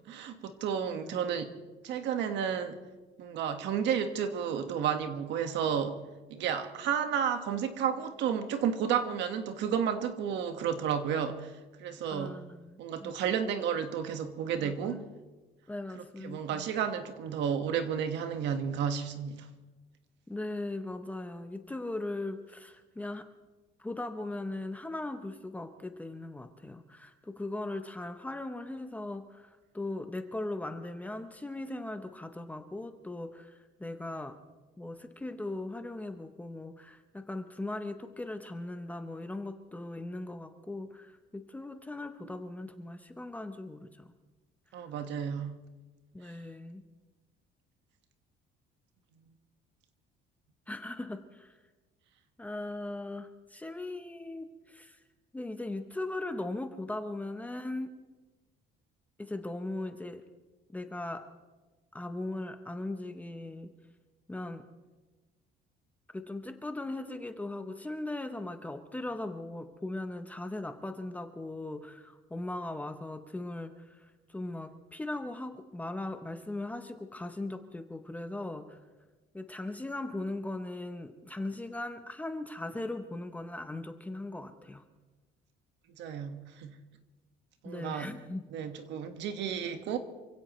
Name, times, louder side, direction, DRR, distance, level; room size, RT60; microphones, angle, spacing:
voice 1, 0.1-1.5 1.8-2.8 3.2-6.0 6.3-11.5 11.8-12.4 12.8-15.0 16.2-19.5 44.7-45.6 86.0-86.8 87.6-88.1 88.5-90.0, right 8 dB, 65° right, 8 dB, 1.5 m, -32 dB
voice 2, 0.9-1.2 12.1-13.1 14.6-15.1 15.7-16.7 20.3-23.3 23.8-34.4 34.8-44.1 46.1-46.8 50.7-51.6 52.4-55.0 55.3-57.9 59.2-60.2 60.7-61.3 61.9-63.7 64.3-64.7 66.1-78.8 79.3-84.8 87.6-88.5, left 2 dB, 10° left, 7 dB, 0.7 m, -39 dB
27.5 x 16.5 x 3.1 m, 1.2 s
cardioid pair, 175°, 20 cm